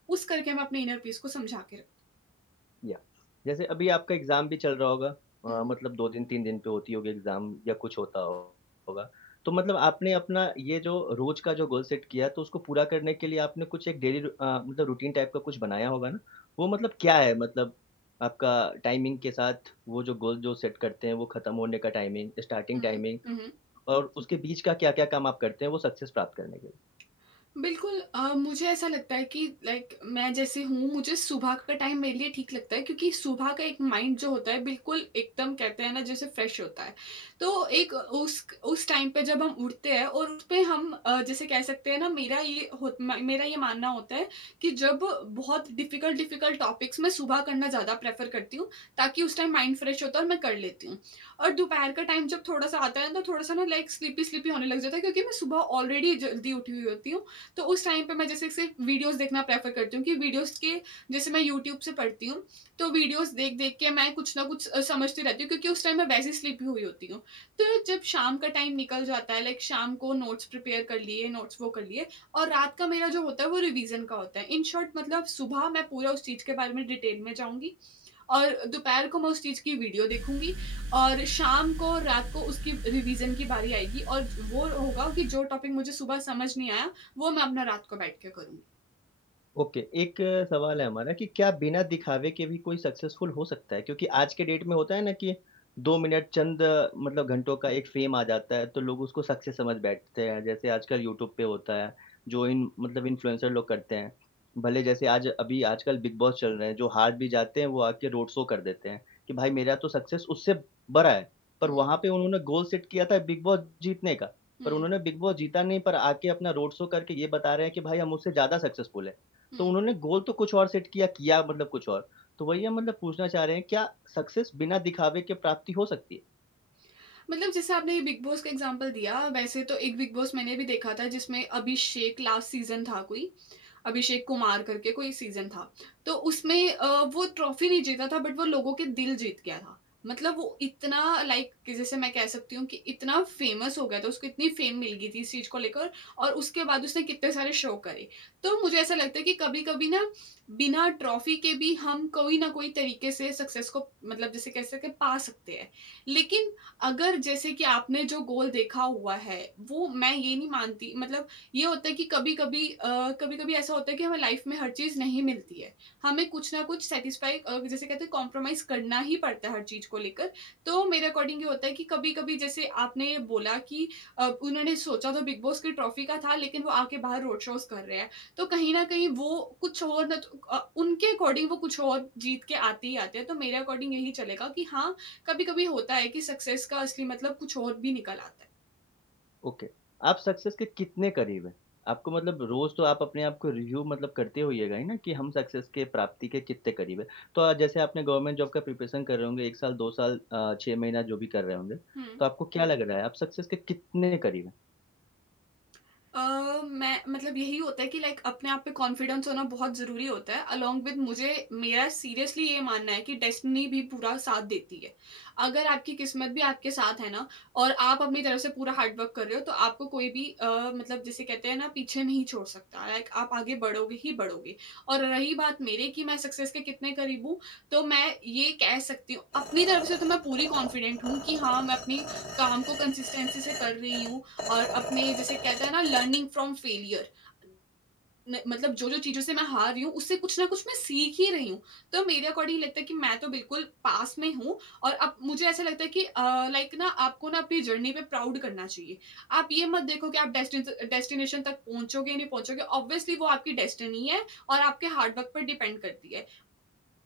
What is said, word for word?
उस करके मैं अपने इनर पीस को समझा के रखती या जैसे अभी आपका एग्ज़ाम भी चल रहा होगा हूँ। अ, हुँ। मतलब दो दिन तीन दिन पे होती होगी एग्ज़ाम या कुछ होता हो- होगा। तो मतलब आपने अपना ये जो रोज़ का जो गोल सेट किया तो उसको पूरा करने के लिए आपने कुछ एक डेली रु अ, मतलब रूटीन टाइप का कुछ बनाया होगा ना? वो मतलब क्या है मतलब आपका टाइमिंग के साथ वो जो गोल जो सेट करते हैं वो खत्म होने का टाइमिंग, स्टार्टिंग हुँ, टाइमिंग हुँ, हुँ। और उसके बीच का क्या-क्या काम आप करते हैं वो सक्सेस प्राप्त करने के लिए? बिल्कुल अ, मुझे ऐसा लगता है कि लाइक मैं जैसे हूँ, मुझे सुबह का टाइम मेरे लिए ठीक लगता है क्योंकि सुबह का एक माइंड जो होता है बिल्कुल एकदम कहते हैं ना जैसे फ्रेश होता है। तो एक उस उस टाइम पे जब हम उठते हैं और उसपे हम अ, जैसे कह सकते हैं ना मेरा ये हो म मेरा ये मानना होता है कि जब बहुत डिफ़िकल्ट डिफ़िकल्ट टॉपिक्स मैं सुबह करना ज़्यादा प्रेफ़र करती हूँ, ताकि उस टाइम माइंड फ्रेश होता है और मैं कर लेती हूँ। और दोपहर का टाइम जब थोड़ा-सा आता है ना तो थोड़ा-सा ना लाइक स्लीपी स्लीपी होने लग जाता है क्योंकि मैं सुबह ऑलरेडी जल्दी उठी हुई होती हूँ। तो उस टाइम पे मैं जैसे सिर्फ़ वीडियोज़ देखना प्रेफ़र करती हूँ कि वीडियोज़ के जैसे मैं यूट्यूब से पढ़ती हूँ, तो वीडियोज़ देख-देख के मैं कुछ ना कुछ अ, समझती रहती हूँ क्योंकि उस टाइम मैं वैसे ही स्लीपी हुई होती हूँ। तो जब शाम का टाइम निकल जाता है लाइक शाम को नोट्स प्रिपेयर कर लिए, नोट्स वो कर लिए और रात का मेरा जो होता है वो रिवीज़न का होता है। इन शॉर्ट मतलब सुबह मैं पूरा उस चीज़ के बारे में डिटेल में जाऊँगी और दोपहर को मैं उस चीज़ की वीडियो देखूँगी और शाम को और रात को उसकी रिवीज़न की बारी आएगी और वो होगा कि जो टॉपिक मुझे सुबह समझ नहीं आया, वो मैं अपना रात को बैठ के करूँगी। ओके, एक सवाल है हमारा कि क्या बिना दिखावे के भी कोई सक्सेसफुल हो सकता है? क्योंकि आज के डेट में होता है ना कि दो मिनट चंद मतलब घंटों का एक फ़ेम आ जाता है, तो लोग उसको सक्सेस समझ बैठते हैं। जैसे आजकल यूट्यूब पे होता है, जो इन मतलब इन्फ्लुएंसर लोग करते हैं। भले जैसे आज अभी आजकल बिग बॉस चल रहे हैं, जो हार भी जाते हैं, वो आके रोड शो कर देते हैं कि भाई मेरा तो सक्सेस उससे बड़ा है। पर हुँ, वहाँ पे उन्होंने गोल सेट किया था बिग बॉस जीतने का, पर हुँ, उन्होंने बिग बॉस जीता नहीं, पर आके अपना रोड शो करके ये बता रहे हैं कि भाई हम उससे ज़्यादा सक्सेसफुल हैं। तो हुँ। उन्होंने गोल तो कुछ और सेट किया, किया मतलब कुछ और। तो वही हम मतलब पूछना चाह रहे हैं, क्या सक्सेस बिना दिखावे के प्राप्ति हो सकती है? मतलब जैसे आपने ये बिग बॉस का एग्ज़ाम्पल दिया, वैसे तो एक बिग बॉस मैंने भी देखा था जिसमें अभिषेक लास्ट सीज़न था कोई, अभिषेक कुमार करके कोई सीज़न था। तो उसमें अ, वो ट्रॉफ़ी नहीं जीता था बट वो लोगों के दिल जीत गया था। मतलब वो इतना लाइक कि जैसे मैं कह सकती हूँ कि इतना फ़ेमस हो गया था, उसको इतनी फ़ेम मिल गई थी इस चीज़ को लेकर और उसके बाद उसने कितने सारे शो करे। तो मुझे ऐसा लगता है कि कभी-कभी ना बिना ट्रॉफ़ी के भी हम कोई ना कोई तरीके से सक्सेस को मतलब जैसे कह सकते हैं पा सकते हैं। लेकिन अगर जैसे कि आपने जो गोल देखा हुआ है, वो मैं ये नहीं मानती मतलब ये होता है कि कभी-कभी अ, कभी-कभी ऐसा होता है कि हमें लाइफ में हर चीज़ नहीं मिलती है। हमें कुछ ना कुछ सैटिस्फाई अ, जैसे कहते हैं कॉम्प्रोमाइज़ करना ही पड़ता है हर चीज़ को लेकर। तो मेरे अकॉर्डिंग ये होता है कि कभी-कभी जैसे आपने ये बोला कि अ, उन्होंने सोचा तो बिग बॉस की ट्रॉफ़ी का था लेकिन वो आके बाहर रोड शोज़ कर रहे हैं। तो कहीं न कहीं वो कुछ और ना तो अ, उनके अकॉर्डिंग वो कुछ और जीत के आते ही आते हैं। तो मेरे अकॉर्डिंग यही चलेगा कि हाँ, कभी-कभी होता है कि सक्सेस का असली मतलब कुछ और भी निकल आता है। ओके, आप सक्सेस के कितने करीब हैं? आपको मतलब रोज़ तो आप अपने आप को रिव्यू मतलब करते होइएगा ही ना कि हम सक्सेस के प्राप्ति के कितने करीब हैं। तो अ, जैसे आपने गवर्नमेंट जॉब का प्रिपरेशन कर रहे होंगे एक साल, दो साल अ, छह महीना जो भी कर रहे होंगे, हुँ। तो आपको क्या लग रहा है आप सक्सेस के कितने करीब हैं? अ, मैं मतलब यही होता है कि लाइक अपने आप पे कॉन्फिडेंस होना बहुत ज़रूरी होता है अलोंग विद मुझे मेरा सीरियसली ये मानना है कि डेस्टिनी भी पूरा साथ देती है। अगर आपकी किस्मत भी आपके साथ है ना और आप अपनी तरफ से पूरा हार्ड वर्क कर रहे हो तो आपको कोई भी अ, मतलब जिसे कहते हैं ना पीछे नहीं छोड़ सकता। लाइक आप आगे बढ़ोगे ही बढ़ोगे। और रही बात मेरे कि मैं सक्सेस के कितने करीब हूँ, तो मैं ये कह सकती हूँ अपनी तरफ से तो मैं पूरी कॉन्फिडेंट हूँ कि हाँ, मैं अपनी काम को कंसिस्टेंसी से कर रही हूँ और अपने जैसे कहते हैं ना लर्निंग फ्रॉम फेलियर न मतलब जो-जो चीज़ों से मैं हार रही हूँ, उससे कुछ ना कुछ मैं सीख ही रही हूँ। तो मेरे अकॉर्डिंग लगता है कि मैं तो बिल्कुल पास में हूँ और अब मुझे ऐसा लगता है कि अ, लाइक ना आपको ना अपनी जर्नी पे प्राउड करना चाहिए। आप ये मत देखो कि आप डेस्टिन डेस्टिनेशन तक पहुँचोगे, नहीं पहुँचोगे, ऑब्वियसली वो आपकी डेस्टिनी है और आपके हार्ड वर्क पर डिपेंड करती है।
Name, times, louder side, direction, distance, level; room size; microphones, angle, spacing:
voice 1, 0.1-1.8 5.5-5.7 22.7-23.5 27.6-78.0 78.3-88.1 88.4-88.6 111.6-111.7 114.6-114.8 119.5-119.7 127.0-139.7 140.0-188.3 202.0-202.2 206.1-237.1 237.4-237.5 238.3-256.4, right 3 dB, 25° right, 0.7 m, -30 dB
voice 2, 3.4-5.1 5.4-8.5 8.9-9.1 9.4-17.7 18.2-19.6 19.9-23.2 23.9-26.7 89.6-95.4 95.8-101.9 102.3-104.1 104.6-109.0 109.3-110.6 110.9-111.2 111.6-114.3 114.6-119.1 119.6-122.0 122.4-126.2 189.4-189.7 190.0-191.5 191.9-201.8 202.2-204.5, left 3 dB, 25° left, 0.3 m, -28 dB
sound 1, 80.1-85.4, right 1 dB, 65° right, 0.6 m, -36 dB
sound 2, 229.3-236.2, left 1 dB, 40° left, 1.1 m, -37 dB
3.9 x 2.3 x 2.6 m
head